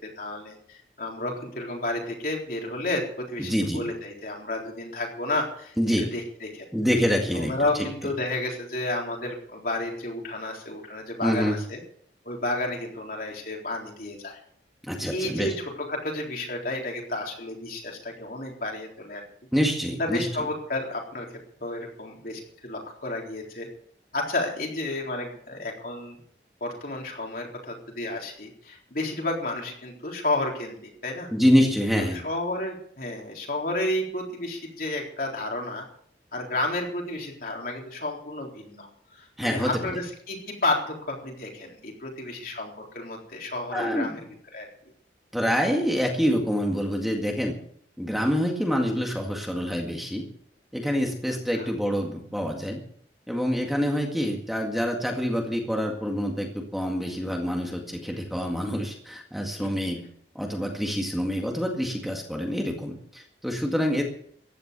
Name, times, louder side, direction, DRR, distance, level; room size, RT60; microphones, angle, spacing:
voice 1, 0.0-6.6 7.3-11.8 12.2-14.4 15.0-19.2 20.0-21.3 21.6-23.7 24.1-26.2 26.6-31.3 32.1-35.8 36.3-44.3 44.5-44.7 51.5-51.7 59.6-59.8, left 2 dB, 50° left, 0 dB, 3.9 m, -31 dB
voice 2, 3.4-3.8 5.8-6.1 6.7-7.9 11.2-11.6 14.8-15.5 19.5-20.3 31.3-32.2 39.4-40.0 43.7-44.2 45.3-47.5 48.0-50.2 50.7-52.8 53.3-60.0 60.4-64.0, equal, ahead, 1 dB, 2.0 m, -26 dB
15.0 x 11.0 x 6.9 m, 0.63 s
head